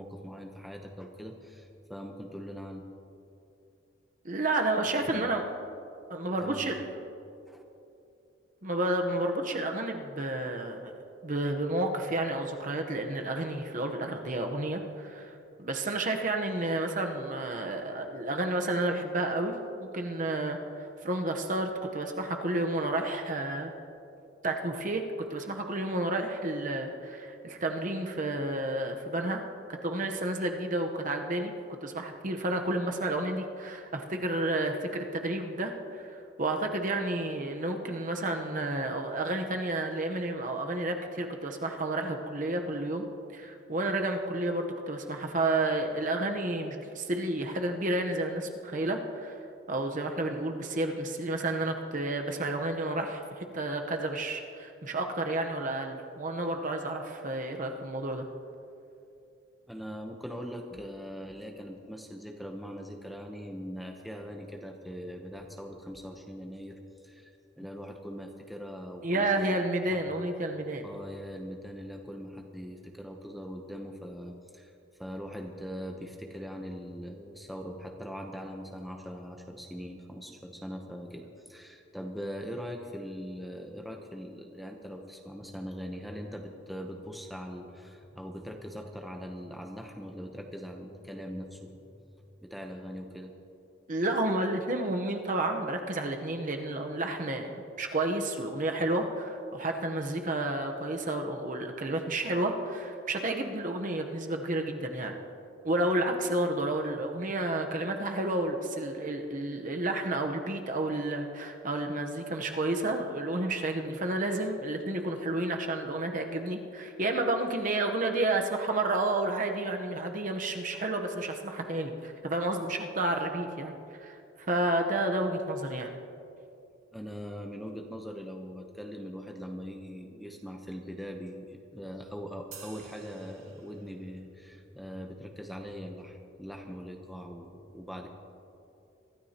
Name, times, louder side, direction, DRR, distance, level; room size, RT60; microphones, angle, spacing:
voice 1, 0.0-2.9 4.8-5.3 6.4-6.9 7.5-7.6 59.7-69.6 69.9-70.0 70.8-74.7 75.0-93.3 126.9-138.1, equal, ahead, 1 dB, 0.8 m, -41 dB
voice 2, 4.2-5.5 6.1-6.8 8.6-10.9 11.2-19.5 19.8-23.7 24.4-25.0 25.3-29.4 29.7-31.5 31.8-43.1 43.3-49.4 49.7-58.3 69.0-70.8 93.9-105.1 105.6-123.7 124.0-124.2 124.5-125.9, right 2 dB, 40° right, 4 dB, 0.9 m, -31 dB
sound 1, 132.5-134.1, right 7 dB, 80° right, 2.4 m, -51 dB
24.0 x 13.0 x 2.9 m, 2.7 s
head